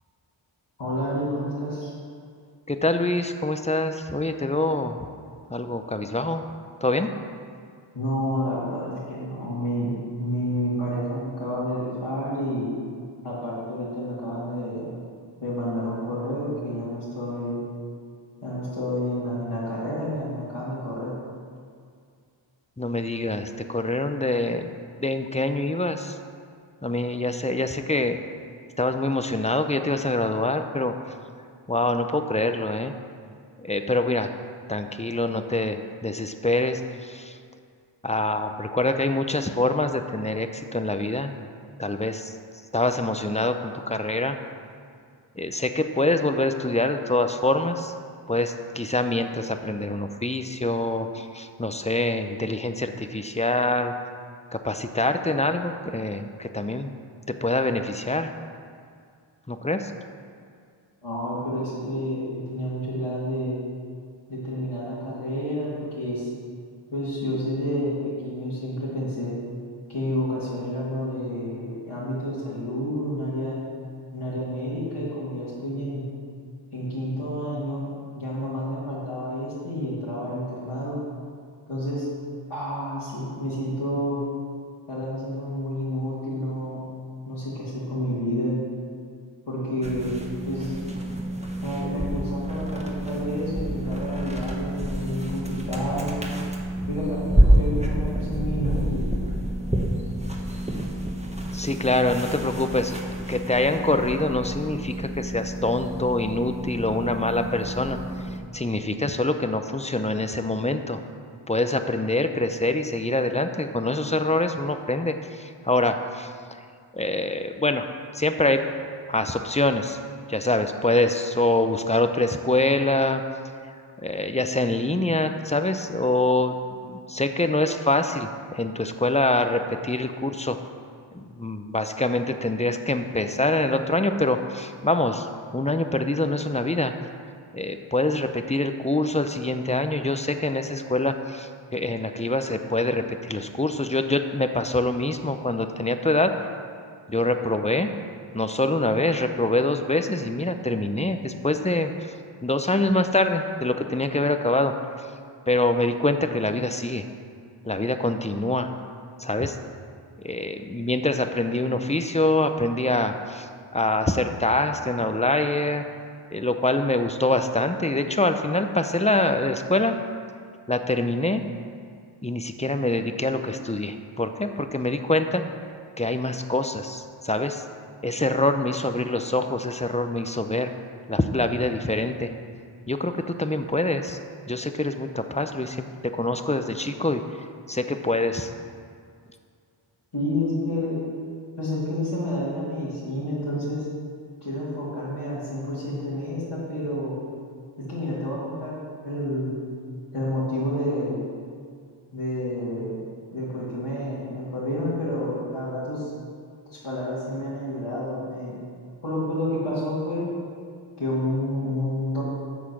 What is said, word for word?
Hola Ali, ¿cómo estás? ¿Qué tal, Luis? ¿Cómo estás? Oye, te veo algo cabizbajo. ¿Todo bien? No, la verdad es que no, mi, mi pareja me acaba de dejar y aparte ahorita me acaban de, de mandar un correo que ya no estoy, ya no estoy en la, en la carrera, ya me acaban de correr. No me digas, ¿te corrieron de, de en qué año ibas? A mí ya sé, ya sé que estabas muy emocionado, que ya te ibas a graduar, pero wow, no puedo creerlo, ¿eh? Eh, pero mira, tranquilo, no te desesperes. Ah, recuerda que hay muchas formas de tener éxito en la vida. Tal vez estabas emocionado con tu carrera. Eh, sé que puedes volver a estudiar de todas formas, puedes quizá mientras aprender un oficio, no sé, inteligencia artificial, capacitarte en algo que, que también te pueda beneficiar, ¿no crees? No, pero es que yo tenía muchas ganas de, de terminar la carrera porque es, pues yo desde pequeño siempre pensé que mi vocación era lo de ámbito de salud, un área, un área médica y como ya estoy en En quinto año ya nomás me faltaba este y entraba al internado. Entonces, ah, sí, me siento, la verdad me siento muy inútil, no, no sé qué hacer con mi vida, porque pues me, me impulsaron para practicar eso, intentar realizarlo, es muy complicado. Y la práctica con ellos es una persona muy inútil. Sí, claro, no te preocupes. Que te hayan corrido no significa que seas tonto, inútil o una mala persona. Significa solo que no funcionó en ese momento. Puedes aprender, crecer y seguir adelante. Con esos errores uno aprende. Ahora, eh, bueno, siempre hay más opciones. Ya sabes, puedes o buscar otra escuela, eh, ya sea en línea, ¿sabes? O sé que no es fácil en tu escuela repetir el curso. Mm, Básicamente tendrías que empezar en el otro año, pero vamos, un año perdido no es una vida. Eh, puedes repetir el curso el siguiente año. Yo sé que en esa escuela que- en la que iba se puede repetir los cursos. Yo, yo me pasó lo mismo cuando tenía tu edad. Yo reprobé, no solo una vez, reprobé dos veces y mira, terminé después de dos años más tarde de lo que tenía que haber acabado. Pero me di cuenta que la vida sigue, la vida continúa, ¿sabes? Eh, mientras aprendí un oficio, aprendí a, a hacer tasks en Outlier, eh, lo cual me gustó bastante. Y de hecho, al final pasé la, la escuela, la terminé y ni siquiera me dediqué a lo que estudié. ¿Por qué? Porque me di cuenta que hay más cosas, ¿sabes? Ese error me hizo abrir los ojos, ese error me hizo ver la, la vida diferente. Yo creo que tú también puedes. Yo sé que eres muy capaz, Luis, siempre te conozco desde chico y sé que puedes. Y es que, pues es que a mí se me da bien la medicina, entonces quiero enfocarme al cien por ciento en esta, pero es que mira, te voy a contar el, el motivo de, de, de por qué me, me corrieron, pero la verdad tus, tus palabras sí me han ayudado. Me, por lo, pues lo que pasó fue que un, un doctor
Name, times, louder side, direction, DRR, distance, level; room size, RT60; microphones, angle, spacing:
voice 1, 0.8-1.9 7.9-12.7 13.2-14.9 15.4-17.6 18.4-21.1 61.0-63.6 64.3-66.3 66.9-69.3 69.9-73.6 74.1-76.1 76.7-81.0 81.7-82.1 82.5-84.2 84.9-86.8 87.3-88.5 89.5-90.1 90.4-90.7 91.6-96.1 96.9-99.0 190.1-191.0 191.6-193.8 194.4-197.2 197.8-199.6 200.1-201.2 202.1-203.0 203.3-206.1 206.7-208.6 209.0-210.3 211.0-212.3, left 1 dB, 85° left, -10 dB, 2.2 m, -29 dB
voice 2, 2.7-5.1 5.5-6.5 6.8-7.1 22.8-26.2 26.8-28.2 28.8-31.1 31.7-32.9 33.6-34.3 34.7-37.4 38.0-41.4 41.8-42.4 42.7-44.4 45.4-47.9 48.3-53.9 54.5-56.9 57.4-58.3 59.5-59.9 101.5-103.0 103.3-108.0 108.5-111.0 111.5-116.6 116.9-117.9 118.1-118.6 119.1-120.0 120.3-123.2 124.0-126.6 126.8-130.6 131.1-136.9 137.5-146.3 147.1-147.9 148.3-152.1 152.4-155.1 155.5-157.1 157.6-158.7 159.2-159.6 160.2-165.8 166.3-170.0 170.7-171.4 172.2-175.4 176.0-177.6 178.0-180.7 181.1-182.3 182.9-184.2 184.5-187.2 187.7-188.5, left 2 dB, 15° left, 8 dB, 0.5 m, -25 dB
sound 1, 89.8-108.4, right 1 dB, 15° right, 1.2 m, -28 dB
8.3 x 7.3 x 6.1 m, 2.2 s
wide cardioid pair, 45°, 48 cm